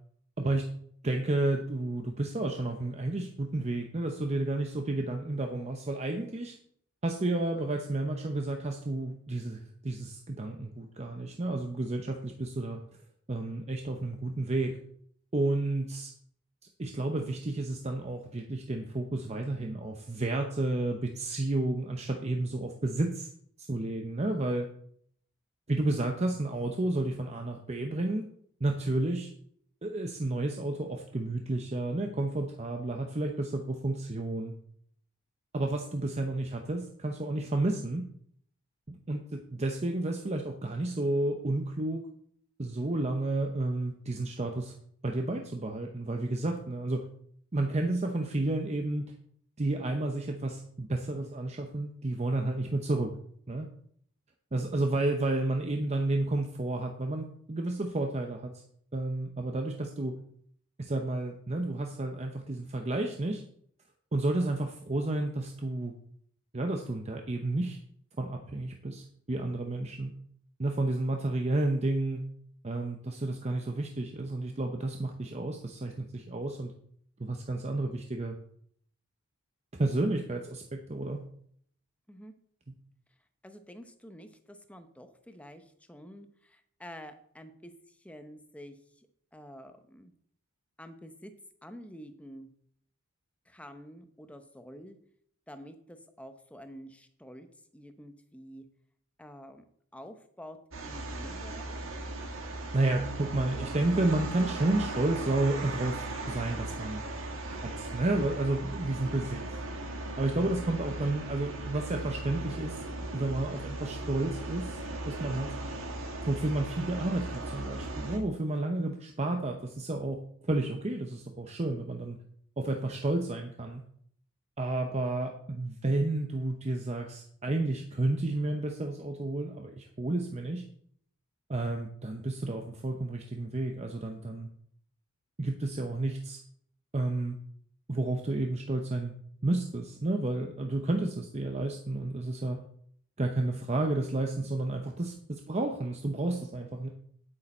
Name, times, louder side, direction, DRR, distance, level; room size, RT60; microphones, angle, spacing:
voice 1, 1.0-6.6 7.0-12.8 13.3-14.8 15.3-16.1 16.8-23.3 23.6-24.7 25.7-28.3 28.6-29.3 29.8-34.5 35.5-38.1 38.9-42.1 42.6-44.7 45.0-47.0 47.5-49.1 49.6-53.1 53.5-53.7 54.5-58.5 58.9-60.1 60.8-63.4 64.1-65.9 66.5-67.8 68.2-70.1 70.6-72.2 72.6-76.7 77.2-78.4 79.8-81.2 102.7-106.0 106.2-107.0 107.5-109.4 110.2-112.8 113.1-115.5 116.2-120.2 120.5-122.2 122.6-123.8 124.6-130.7 131.5-134.5 135.4-136.4 136.9-137.4 137.9-139.1 139.4-142.6 143.2-146.9, right 2 dB, 30° right, 3 dB, 0.7 m, -31 dB
voice 2, 83.4-89.1 89.3-90.1 90.8-91.3 91.6-92.5 93.5-95.0 95.5-97.5 97.7-98.6 99.2-99.6 99.9-101.8, equal, 5° left, 8 dB, 0.8 m, -48 dB
sound 1, 100.7-118.2, right 2 dB, 60° right, 1.8 m, -38 dB
9.4 x 8.7 x 4.3 m, 0.64 s
head